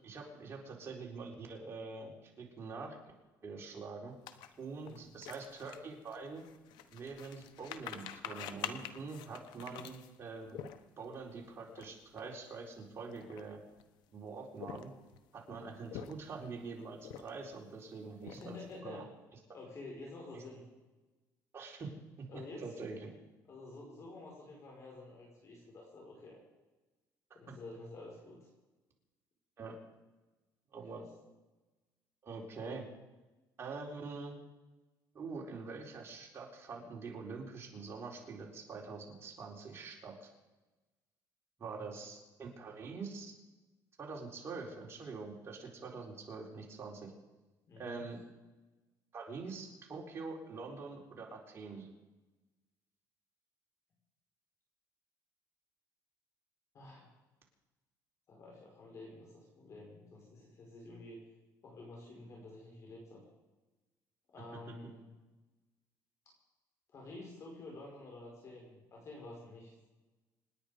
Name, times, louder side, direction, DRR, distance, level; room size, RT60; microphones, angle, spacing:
voice 1, 0.0-3.0 3.4-4.1 4.6-6.4 6.9-10.6 11.0-13.6 14.1-14.9 15.3-19.0 20.3-20.4 21.5-21.9 22.2-22.3 22.6-23.1 29.6-29.7 30.7-31.0 32.2-32.9 33.6-34.4 35.1-40.3 41.6-43.3 44.0-47.1 47.8-48.2 49.1-51.9, right 4 dB, 35° right, -1 dB, 4.3 m, -45 dB
sound 1, 4.3-11.2 11.7-11.9 12.1-12.3 13.0-13.8 14.5-15.2 15.7-16.5 17.0-17.6 17.9-18.7, left 10 dB, 85° left, 1.2 m, -46 dB
voice 2, 18.2-19.0 19.5-20.6 22.3-22.6 23.5-26.4 27.3-28.5 30.9-31.1 41.8-41.9 47.7-48.0 56.7-57.1 58.3-61.2 61.6-63.2 64.3-65.1 66.9-69.7, left 2 dB, 45° left, -2 dB, 5.4 m, -50 dB
27.0 x 10.5 x 5.2 m, 1.1 s
cardioid pair, 125°, 7 cm